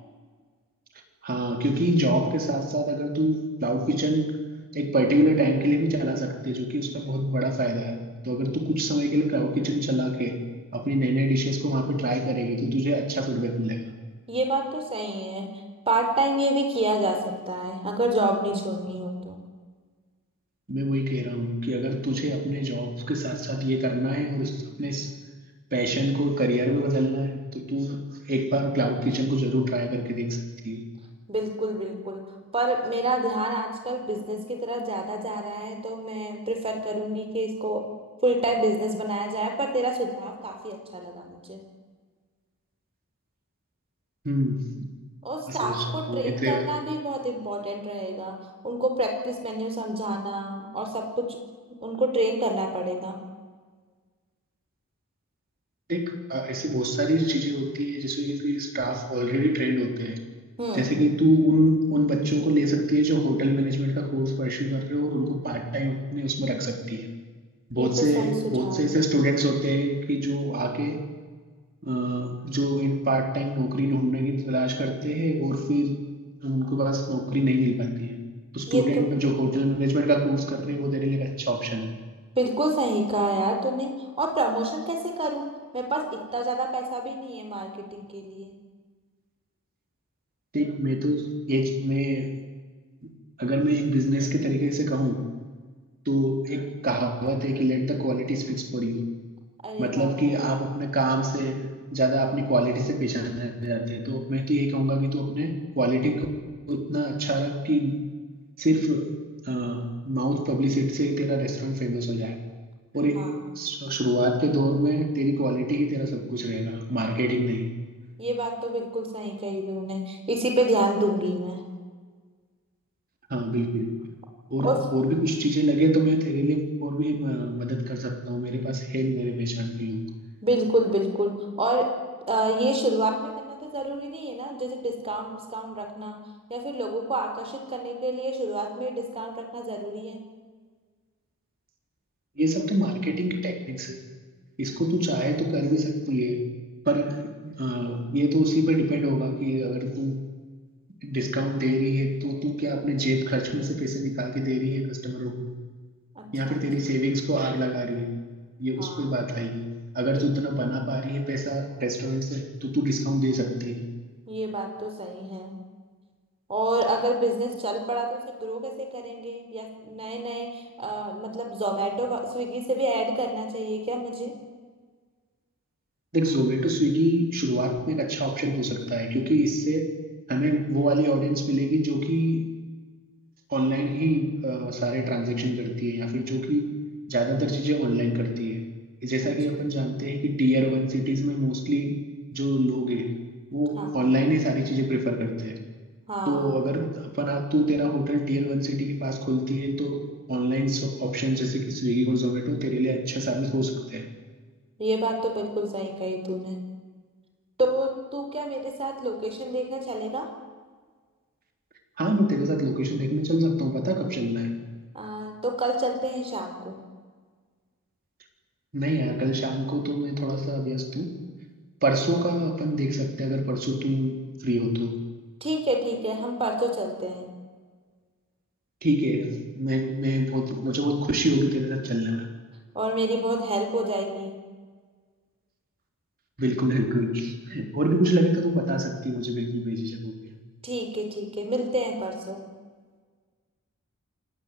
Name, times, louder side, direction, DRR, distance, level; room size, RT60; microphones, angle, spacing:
voice 1, 1.2-4.4 4.7-10.4 10.7-13.9 20.7-25.1 25.7-28.0 28.3-30.4 30.6-30.9 44.2-44.7 45.5-46.7 55.9-60.2 60.7-67.1 67.7-71.0 71.8-76.0 76.4-78.2 78.5-81.9 90.5-92.3 93.0-93.1 93.4-95.2 96.1-99.0 99.8-106.3 106.7-108.0 108.6-109.2 109.5-112.4 112.9-117.7 123.3-124.0 124.5-130.0 142.4-144.0 144.6-146.5 146.9-150.2 151.0-155.6 156.3-158.2 158.6-159.7 159.9-163.8 176.1-179.9 180.3-182.5 183.5-186.7 187.1-188.6 189.0-192.0 192.3-193.2 193.5-195.6 196.3-200.0 200.3-204.1 212.0-214.5 218.7-221.2 221.8-225.0 228.8-232.3 236.4-240.4, right 1 dB, 45° right, 4 dB, 3.9 m, -25 dB
voice 2, 14.3-15.5 15.9-19.4 31.3-32.2 32.5-37.8 38.2-41.6 45.2-48.4 48.6-51.4 51.7-53.2 60.6-60.9 67.7-69.0 78.7-79.0 82.3-88.5 99.6-100.3 113.1-113.3 118.2-121.6 124.6-124.9 130.4-131.9 132.3-136.2 136.5-140.2 156.1-156.6 158.8-159.2 160.1-160.3 164.3-165.5 166.5-174.3 193.8-193.9 196.1-196.5 204.8-206.6 207.6-210.3 214.9-216.8 225.4-227.3 232.7-234.3 240.6-242.4, right 1 dB, 25° right, 5 dB, 4.8 m, -28 dB
28.5 x 19.5 x 9.5 m, 1.4 s
head